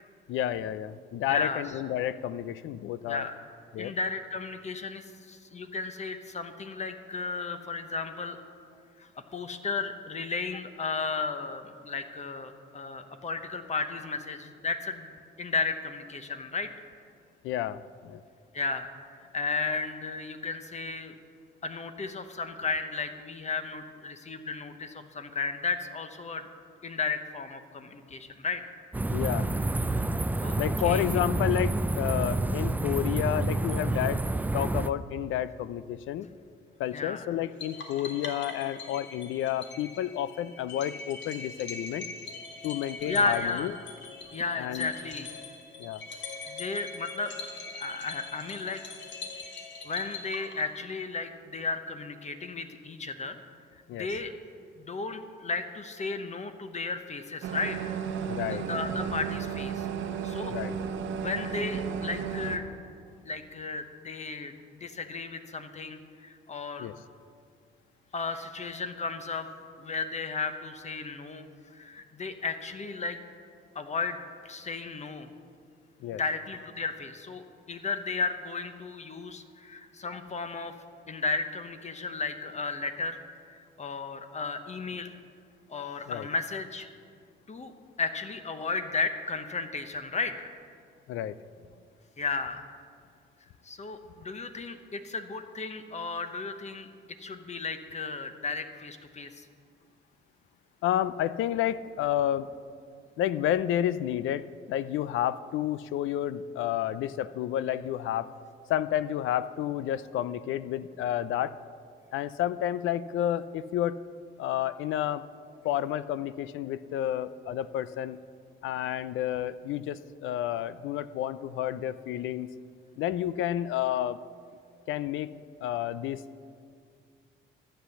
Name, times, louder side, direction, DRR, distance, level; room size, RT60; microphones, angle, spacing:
voice 1, 0.3-3.3 3.7-4.0 17.4-18.2 29.1-29.5 30.6-34.2 34.5-36.3 36.8-42.1 42.6-43.7 44.6-44.9 45.8-46.0 53.9-54.1 58.2-58.7 60.5-60.7 66.8-66.9 76.0-76.2 86.1-86.3 91.1-91.3 100.8-102.5 103.2-108.3 108.7-111.6 112.1-114.0 114.4-115.3 115.6-118.2 118.6-122.5 123.0-124.2 124.9-125.3 125.6-126.2, left 11 dB, 80° left, 16 dB, 0.5 m, -30 dB
voice 2, 1.3-1.6 3.1-3.4 3.8-8.4 9.0-15.1 15.4-16.7 18.5-18.9 19.2-21.2 21.6-26.5 26.8-28.6 30.4-30.5 30.8-31.0 36.9-37.2 43.1-43.7 44.3-45.3 46.4-47.3 47.7-48.8 49.8-53.4 53.9-54.3 54.8-57.9 58.5-59.9 60.2-60.6 61.2-62.7 63.2-66.9 68.1-69.5 69.8-73.2 73.7-74.2 74.4-75.3 76.2-80.7 81.1-83.2 83.5-85.2 85.7-86.9 87.5-87.7 88.0-90.5 92.2-92.6 93.6-96.9 97.2-99.4, left 4 dB, 35° left, 9 dB, 0.9 m, -34 dB
sound 1, 28.9-34.9, right 2 dB, 10° right, 0.4 m, -28 dB
sound 2, 37.6-51.0, left 4 dB, 65° left, 1.8 m, -42 dB
sound 3, 57.4-62.6, right 7 dB, 80° right, 1.0 m, -33 dB
12.5 x 8.0 x 7.0 m, 2.2 s
cardioid pair, 90°, 20 cm